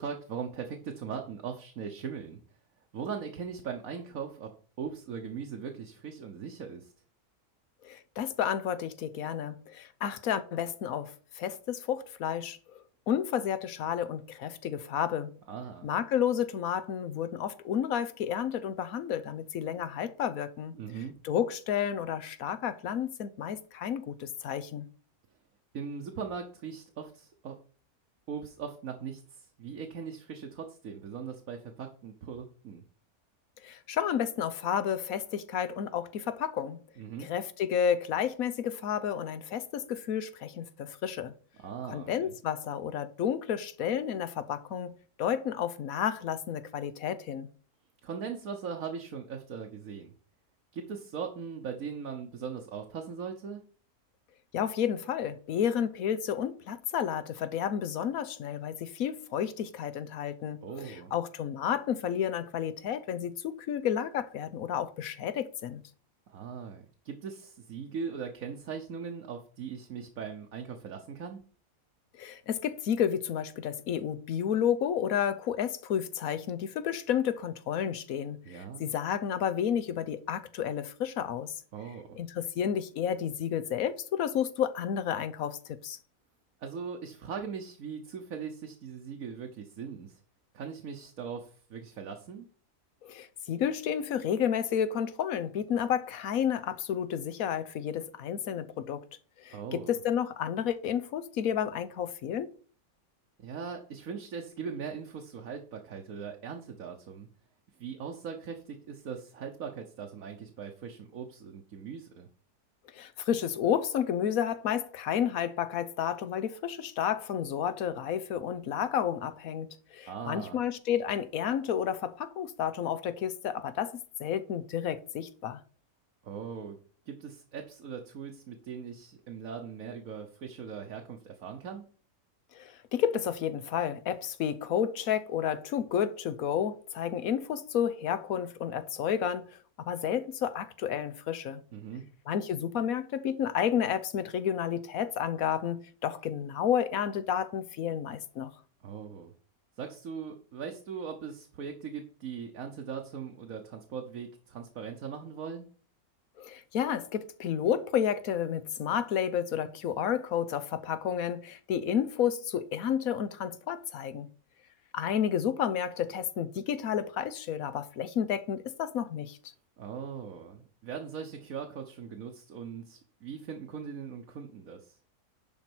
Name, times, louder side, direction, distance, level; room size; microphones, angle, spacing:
voice 1, 0.0-2.4 2.9-4.5 4.8-6.9 15.5-15.9 20.7-21.1 25.7-27.5 28.3-32.8 37.0-37.3 41.6-42.3 48.0-50.1 50.7-53.6 60.6-61.1 66.3-71.4 78.4-78.9 81.7-82.2 86.6-90.2 90.5-92.5 99.5-100.0 103.4-107.3 107.8-112.3 120.1-120.7 126.2-126.8 127.1-131.8 141.7-142.0 148.8-149.3 149.8-155.7 169.8-175.0, right 6 dB, 65° right, 1.4 m, -40 dB
voice 2, 7.8-15.3 15.8-20.8 21.2-24.9 33.6-36.8 37.2-41.3 41.9-47.5 54.5-65.8 72.2-81.5 82.2-86.0 93.0-99.0 99.4-102.5 112.9-125.6 132.5-141.6 142.3-148.5 156.4-164.3 164.9-169.4, left 9 dB, 70° left, 1.2 m, -31 dB
11.0 x 4.1 x 6.1 m
omnidirectional pair, 1.6 m